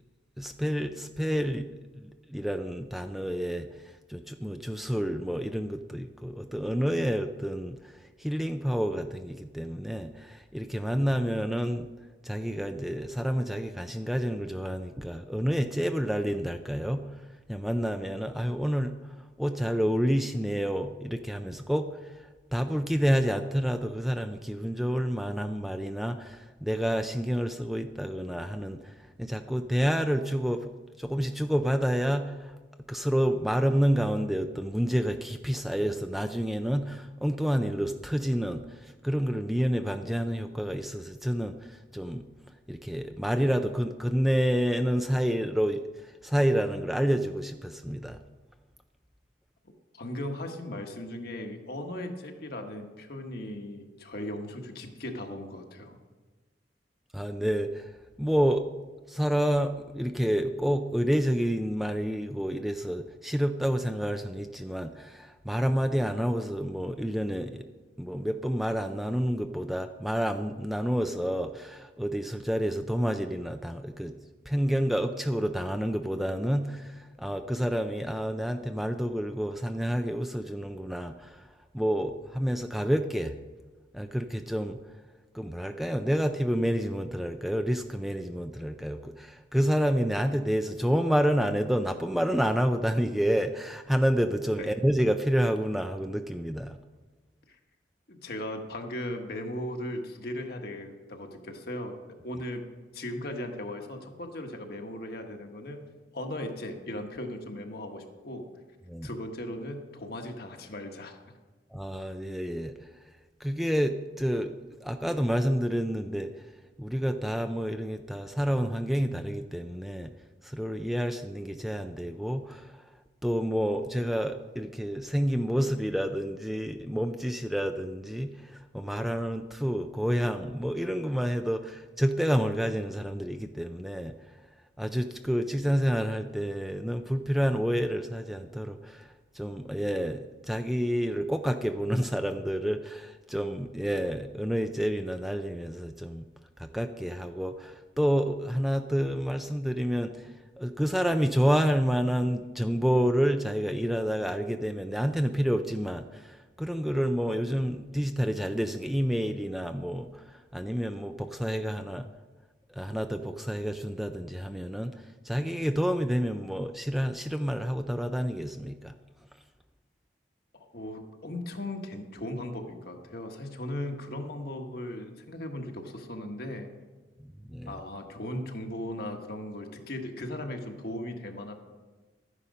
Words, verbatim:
스펠 스펠이라는 단어의 뭐 주술 뭐 이런 것도 있고 어떤 언어의 어떤 힐링 파워 같은 게 있기 때문에 이렇게 만나면은 자기가 이제 사람은 자기 관심 가지는 걸 좋아하니까 언어에 잽을 날린달까요? 그냥 만나면은 아유 오늘 옷 잘 어울리시네요 이렇게 하면서 꼭 답을 기대하지 않더라도 그 사람이 기분 좋을 만한 말이나 내가 신경을 쓰고 있다거나 하는 자꾸 대화를 주고 조금씩 주고받아야 서로 말 없는 가운데 어떤 문제가 깊이 쌓여서 나중에는 엉뚱한 일로 터지는 그런 것을 미연에 방지하는 효과가 있어서 저는 좀 이렇게 말이라도 건네는 사이로 사이라는 걸 알려주고 싶었습니다. 방금 하신 말씀 중에 언어의 잽이라는 표현이 저에게 엄청 좀 깊게 다가온 것 같아요. 아, 네. 뭐 사람 이렇게 꼭 의례적인 말이고 이래서 싫었다고 생각할 수는 있지만 말 한마디 안 하고서 뭐 일 년에 뭐 몇 번 말 안 나누는 것보다 말 안 나누어서 어디 술자리에서 도마질이나 당, 그 편견과 억측으로 당하는 것보다는 아, 그 사람이 아, 내한테 말도 걸고 상냥하게 웃어주는구나 뭐 하면서 가볍게 아, 그렇게 좀 그 뭐랄까요? 네거티브 매니지먼트랄까요? 리스크 매니지먼트랄까요? 그, 그 사람이 나한테 대해서 좋은 말은 안 해도 나쁜 말은 안 하고 다니게 하는데도 좀 에너지가 필요하구나 하고 느낍니다. 제가 방금 메모를 두 개를 해야 되겠다고 느꼈어요. 오늘 지금까지 한 대화에서 첫 번째로 제가 메모를 해야 되는 거는 언어의 잽이라는 표현을 좀 메모하고 싶고 네. 두 번째로는 도마질 당하지 말자. 아, 예, 예. 그게 저 아까도 말씀드렸는데 우리가 다 뭐 이런 게 다 살아온 환경이 다르기 때문에 서로를 이해할 수 있는 게 제한되고 또 뭐 제가 이렇게 생긴 모습이라든지 몸짓이라든지 뭐 말하는 투, 고향 뭐 이런 것만 해도 적대감을 가지는 사람들이 있기 때문에 아주 그 직장 생활을 할 때는 불필요한 오해를 사지 않도록 좀 예 자기를 꽃같게 보는 사람들을 좀 예 언어의 잽이나 날리면서 좀 가깝게 하고 또 하나 더 말씀드리면 그 사람이 좋아할 만한 정보를 자기가 일하다가 알게 되면 내한테는 필요 없지만 그런 거를 뭐 요즘 디지털이 잘 됐으니까 이메일이나 뭐 아니면 뭐 복사해가 하나 하나 더 복사해가 준다든지 하면은 자기에게 도움이 되면 뭐 싫어, 싫은 말을 하고 돌아다니겠습니까? 어, 엄청 좋은 방법인 것 같아요. 사실 저는 그런 방법을 생각해 본 적이 없었었는데 네. 아, 좋은 정보나 그런 걸 듣게 그 사람에게 좀 도움이 될 만한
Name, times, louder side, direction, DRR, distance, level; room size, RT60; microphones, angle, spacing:
voice 1, 0.4-1.7 1.9-11.9 12.2-17.2 17.5-30.7 31.0-32.6 32.9-42.3 42.7-48.2 57.1-57.9 58.2-58.7 59.1-67.7 68.0-74.1 74.5-83.3 83.9-84.8 85.3-96.8 108.9-109.1 111.7-112.9 113.4-114.5 114.8-116.5 116.8-120.1 120.4-122.9 123.2-134.4 134.8-146.3 146.6-162.1 162.8-168.9 177.2-177.8, equal, ahead, 7 dB, 0.4 m, -29 dB
voice 2, 49.9-56.0 94.6-94.7 97.5-97.6 98.1-102.0 102.2-102.6 102.9-108.4 109.0-111.2 170.5-176.7 177.7-181.5, left 1 dB, 60° left, 4 dB, 1.4 m, -37 dB
12.5 x 9.9 x 5.3 m, 1.3 s
head